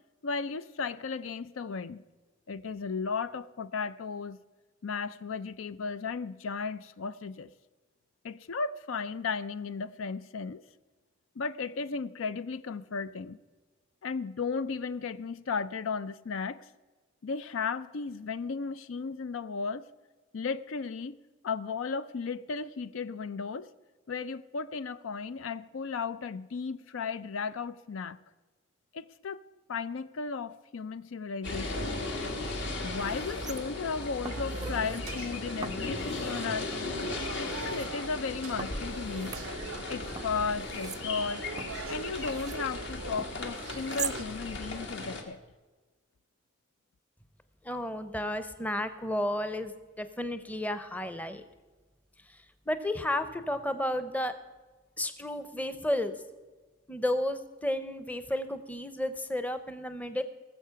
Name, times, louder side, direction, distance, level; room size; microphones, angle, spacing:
voice 1, 0.2-2.0 2.5-4.4 4.8-7.5 8.2-10.6 11.4-13.4 14.0-16.7 17.2-19.9 20.3-21.2 21.4-23.7 24.1-28.2 28.9-29.4 29.7-31.9 32.8-36.7 37.4-39.3 39.9-41.4 41.9-45.4, left 5 dB, 80° left, 0.5 m, -35 dB
sound 1, 31.4-45.2, left 2 dB, 60° left, 1.8 m, -36 dB
sound 2, 32.1-32.3 32.7-33.9 34.2-35.0 35.6-36.5 37.1-37.9 38.6-39.9 40.2-42.6 43.2-44.2 44.5-44.6, right 6 dB, 20° right, 0.3 m, -43 dB
sound 3, 34.3-44.3, right 6 dB, 90° right, 0.5 m, -44 dB
voice 2, 47.6-51.5 52.3-54.3 55.0-56.1 56.9-60.2, left 1 dB, 10° left, 0.7 m, -32 dB
19.5 x 7.5 x 5.7 m
head